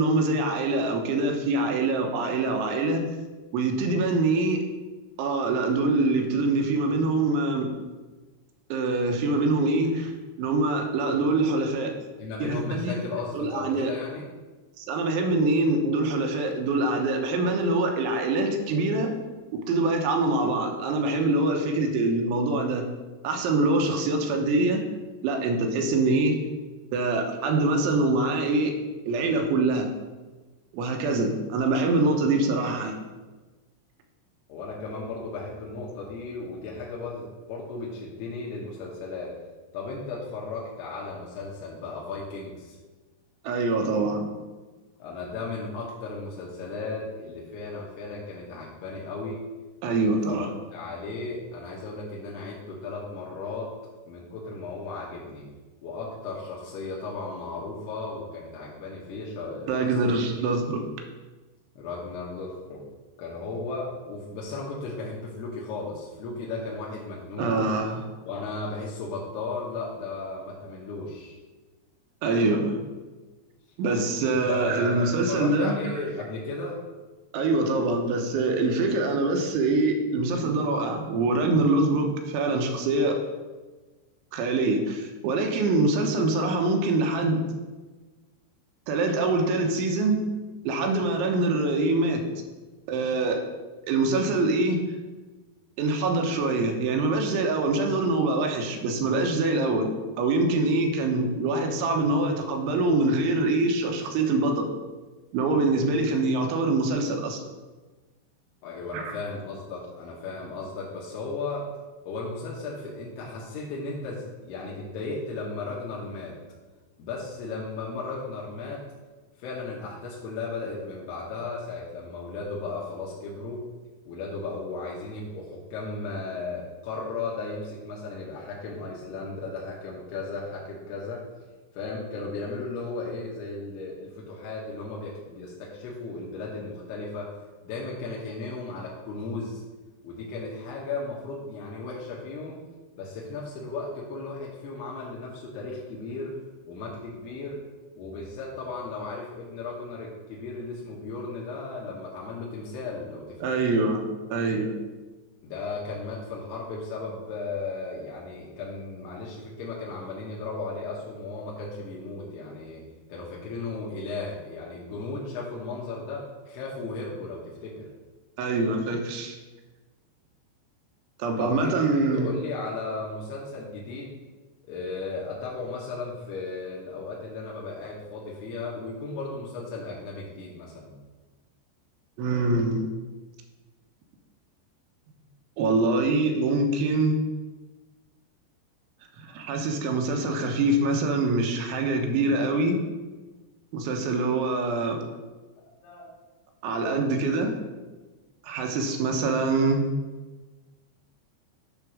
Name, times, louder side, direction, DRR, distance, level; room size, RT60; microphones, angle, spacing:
voice 1, 0.0-3.0 3.5-4.6 5.2-7.7 8.7-10.1 10.4-11.9 12.4-13.0 13.3-13.9 14.8-19.1 19.7-22.9 23.2-24.8 25.2-26.4 26.9-28.8 29.1-29.9 30.7-33.0 43.4-44.3 49.8-50.5 59.7-60.8 67.4-68.1 72.2-72.8 73.8-75.8 77.3-83.2 84.3-87.4 88.9-90.3 90.6-92.2 92.9-93.4 93.9-94.8 95.8-99.9 100.2-104.7 105.3-107.4 108.9-109.2 153.4-154.7 168.4-169.4 171.2-172.3 182.2-182.9 185.6-187.2 189.2-192.8 193.7-195.0 196.6-197.6 198.4-199.8, right 2 dB, 85° right, 3 dB, 3.3 m, -24 dB
voice 2, 12.2-14.2 34.5-39.4 39.7-42.8 45.0-49.4 50.0-53.7 54.1-55.4 55.8-60.4 61.8-62.8 63.2-67.7 68.3-71.4 74.2-76.8 108.6-111.7 112.1-116.4 117.0-118.8 119.4-123.7 124.1-131.3 131.7-137.4 137.6-139.6 140.0-142.6 143.0-146.4 146.7-147.6 148.0-153.7 155.4-162.8 163.1-167.9 171.4-174.2 174.7-181.0 195.8-196.1, left 3 dB, 70° left, -4 dB, 2.8 m, -35 dB
10.5 x 3.7 x 6.1 m, 1.2 s
omnidirectional pair, 5.4 m